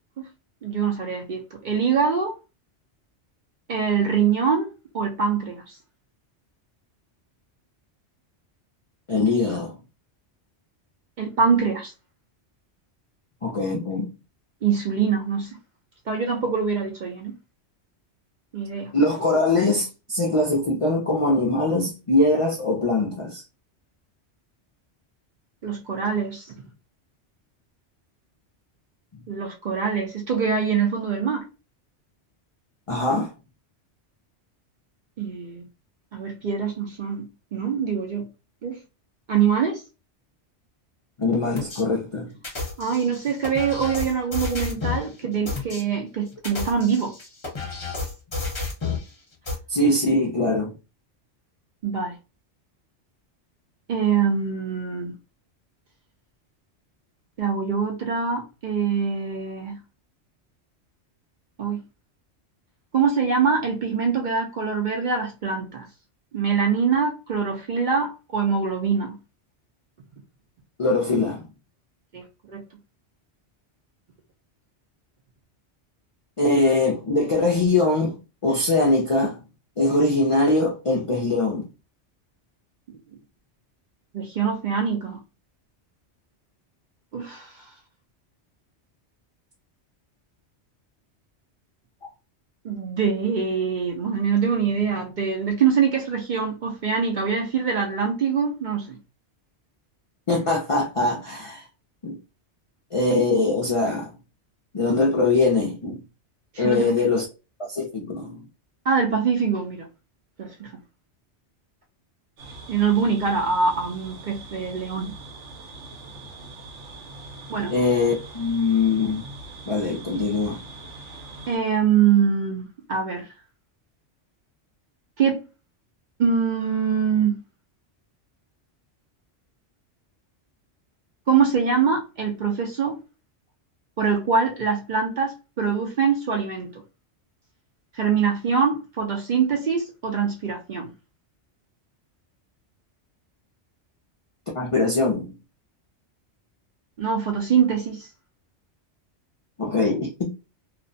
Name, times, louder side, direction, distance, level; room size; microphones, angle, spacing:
voice 1, 0.6-2.3 3.7-5.8 11.2-11.9 14.6-15.6 16.1-17.3 18.5-18.9 25.6-26.5 29.3-31.5 35.2-35.7 36.1-38.3 38.6-38.8 39.3-39.8 42.8-47.1 51.8-52.2 53.9-55.2 57.4-59.8 61.6-61.8 62.9-65.9 66.3-69.2 72.1-72.6 82.9-83.0 84.1-85.2 87.1-87.7 92.6-99.0 106.5-107.1 108.9-109.9 110.4-110.7 112.7-115.1 117.5-117.7 121.5-123.3 125.2-125.4 126.2-127.4 131.3-133.0 134.0-136.8 137.9-140.9 147.0-148.1, right 6 dB, 55° right, 0.5 m, -24 dB
voice 2, 9.1-9.7 13.4-14.1 18.9-23.4 32.9-33.3 41.2-42.3 49.7-50.7 70.8-71.5 76.4-78.2 78.4-79.4 79.8-81.7 100.3-101.6 102.0-102.2 102.9-104.1 104.7-106.0 106.6-107.3 107.6-108.3 117.7-119.3 119.7-120.6 144.5-145.4 149.6-150.3, left 2 dB, 55° left, 0.3 m, -22 dB
sound 1, 41.6-41.8 42.4-45.1 45.5-45.8 46.3-49.1 49.5-49.6, left 4 dB, 30° left, 0.7 m, -31 dB
Evening Amb, 112.4-121.6, right 2 dB, 85° right, 1.0 m, -42 dB
2.4 x 2.1 x 2.5 m
omnidirectional pair, 1.2 m